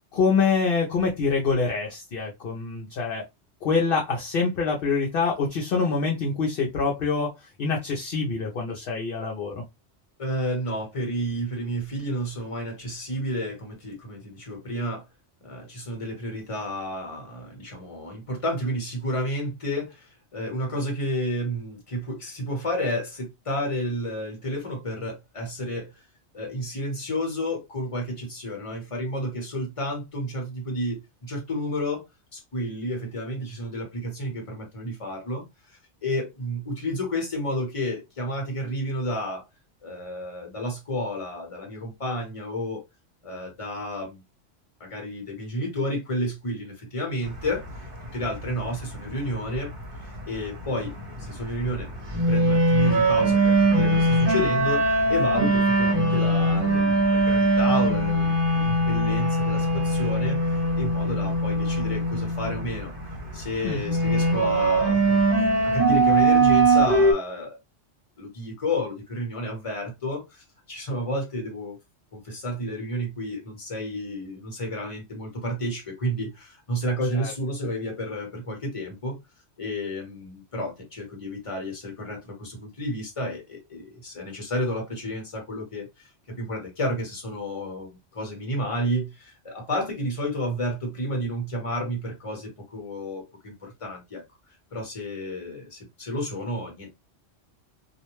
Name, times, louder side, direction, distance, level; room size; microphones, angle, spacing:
voice 1, 0.1-3.2 3.6-7.3 7.6-9.6 63.6-63.8 77.1-77.3, left 4 dB, 60° left, 0.7 m, -25 dB
voice 2, 10.2-15.0 15.4-26.0 26.3-32.0 32.3-39.5 39.8-42.8 43.2-44.2 44.8-47.6 48.1-49.7 50.3-50.9 51.2-62.9 63.3-65.2 65.6-67.6 68.2-71.8 72.1-79.2 79.6-94.2 94.7-96.9, equal, 30° left, 0.9 m, -31 dB
sound 1, 47.2-67.1, right 2 dB, 50° right, 1.0 m, -22 dB
2.4 x 2.1 x 2.9 m
omnidirectional pair, 1.2 m